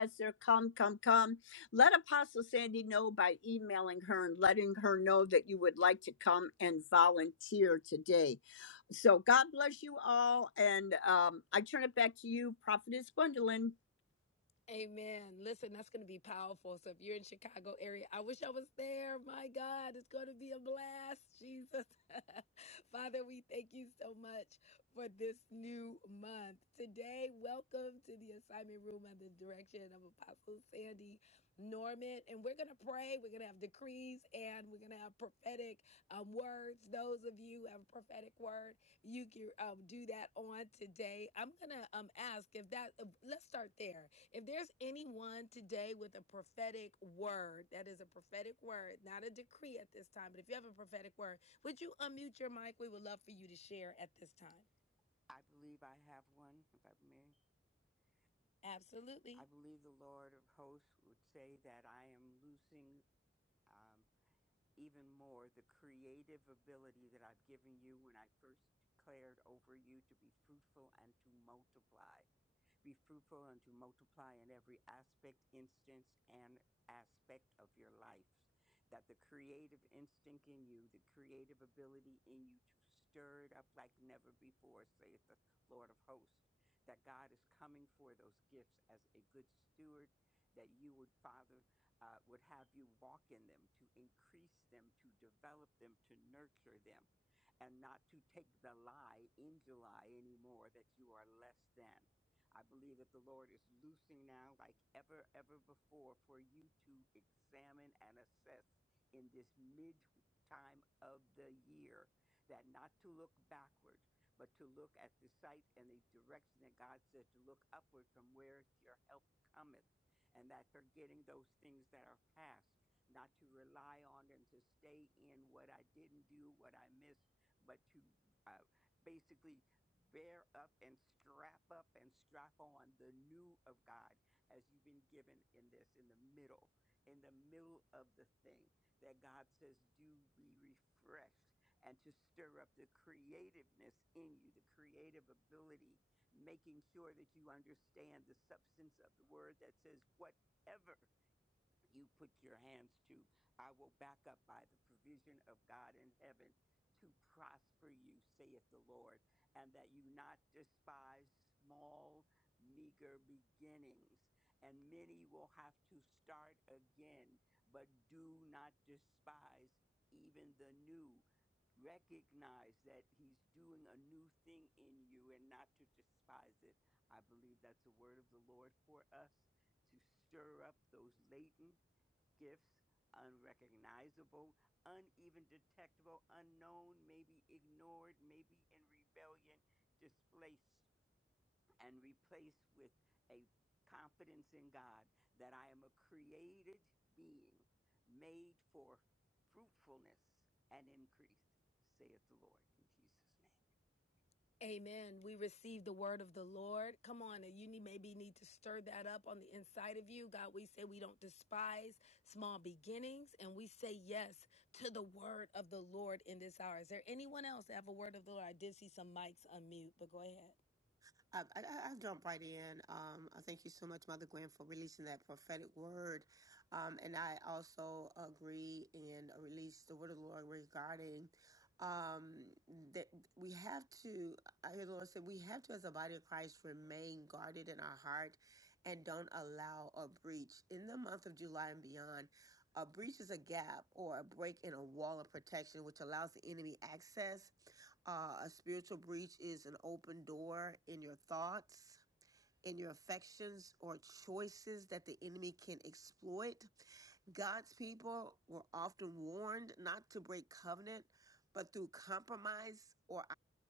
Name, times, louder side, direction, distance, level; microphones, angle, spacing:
voice 1, 0.0-13.7, left 6 dB, 90° left, 0.6 m, -32 dB
voice 2, 14.7-54.6 58.6-59.4 204.6-220.5, left 3 dB, 35° left, 1.1 m, -49 dB
voice 3, 55.3-57.4 58.2-58.3 59.3-63.0 63.7-64.4 64.8-68.6 69.0-72.2 72.6-76.6 76.9-86.3 86.6-89.5 89.8-97.1 97.3-102.1 102.4-107.3 107.5-108.6 109.1-110.1 110.5-119.2 119.5-119.8 120.1-122.6 123.1-150.3 150.7-151.0 151.8-156.5 156.9-161.3 161.6-169.7 170.1-171.2 171.8-179.3 179.9-181.8 182.4-182.8 183.1-190.8 191.7-193.5 193.9-197.7 198.1-199.0 199.5-200.2 200.7-201.4 202.0-203.6, equal, ahead, 7.5 m, -65 dB
voice 4, 221.0-263.3, right 2 dB, 20° right, 1.0 m, -50 dB
head